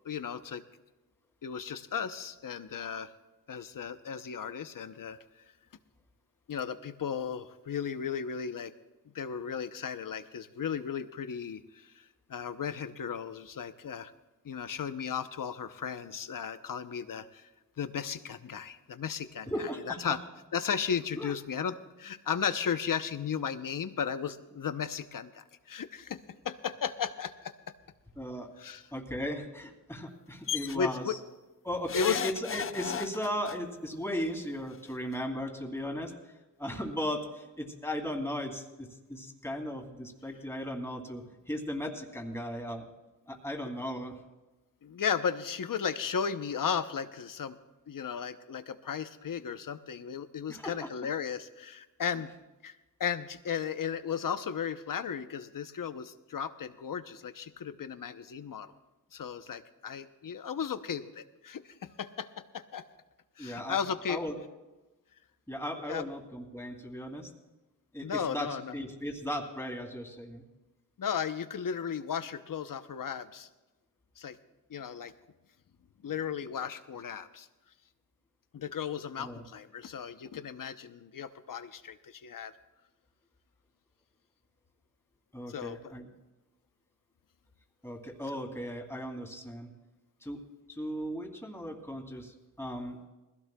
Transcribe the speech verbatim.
you know, it's like it was just us and uh, as the as the artists, and uh, you know, the people really, really, really like they were really excited. Like this really, really pretty uh, redhead girl was like, uh, you know, showing me off to all her friends, uh, calling me the the Mexican guy, the Mexican guy. That's how that's how she introduced me. I don't, I'm not sure if she actually knew my name, but I was the Mexican guy. Uh, okay, it Which, which was. Oh, okay, it's it's it's uh it's, it's way easier to remember, to be honest. Uh, but it's I don't know. It's it's it's kind of despective. I don't know. To he's the Mexican guy. Uh, I, I don't know. yeah, but she was like showing me off like some, you know, like like a prize pig or something. It, it was kind of hilarious, and and and and it was also very flattering because this girl was drop dead gorgeous. Like she could have been a magazine model. So it's like I, yeah, I was okay with it. Yeah, I I, was I okay. will. Yeah, I, I Yeah, will not complain, to be honest. It, it's no, that no, no, it's, it's that pretty, as you're saying. no. I, you could literally wash your clothes off her abs. It's like, you know, like literally washboard abs. The girl was a mountain Yeah. climber, so you can imagine the upper body strength that she had. Okay. So, but I, okay. Oh, okay. I, I understand. To to which another countries? Um,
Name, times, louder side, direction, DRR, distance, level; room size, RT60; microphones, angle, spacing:
voice 1, 0.0-0.6 1.4-3.1 3.5-5.2 6.5-8.7 9.1-12.0 12.3-14.1 14.4-17.5 17.8-19.5 19.9-20.2 20.5-27.5 28.6-28.8 30.7-31.1 31.9-32.2 44.8-47.6 47.9-52.3 52.6-58.7 59.1-62.8 63.4-64.2 65.8-66.0 68.0-68.7 71.0-73.5 74.2-74.4 74.7-75.1 76.0-77.5 78.5-82.5 85.5-85.9, left 7 dB, 65° left, 10 dB, 0.8 m, -35 dB
voice 2, 19.5-20.0 21.2-21.3 28.2-28.5 28.9-31.2 31.6-36.1 36.6-42.9 43.3-44.1 50.5-50.9 63.4-63.8 64.1-64.4 65.5-67.3 67.9-70.4 79.2-79.4 85.3-86.1 87.8-89.7 90.2-90.4 90.7-93.0, equal, 5° left, 2 dB, 2.7 m, -37 dB
sound 1, 30.5-30.8 31.9-33.6 34.7-34.8 35.1-35.2, left 8 dB, 40° left, 0.5 m, -35 dB
20.5 x 16.0 x 2.3 m, 1.1 s
cardioid pair, 60°, 35 cm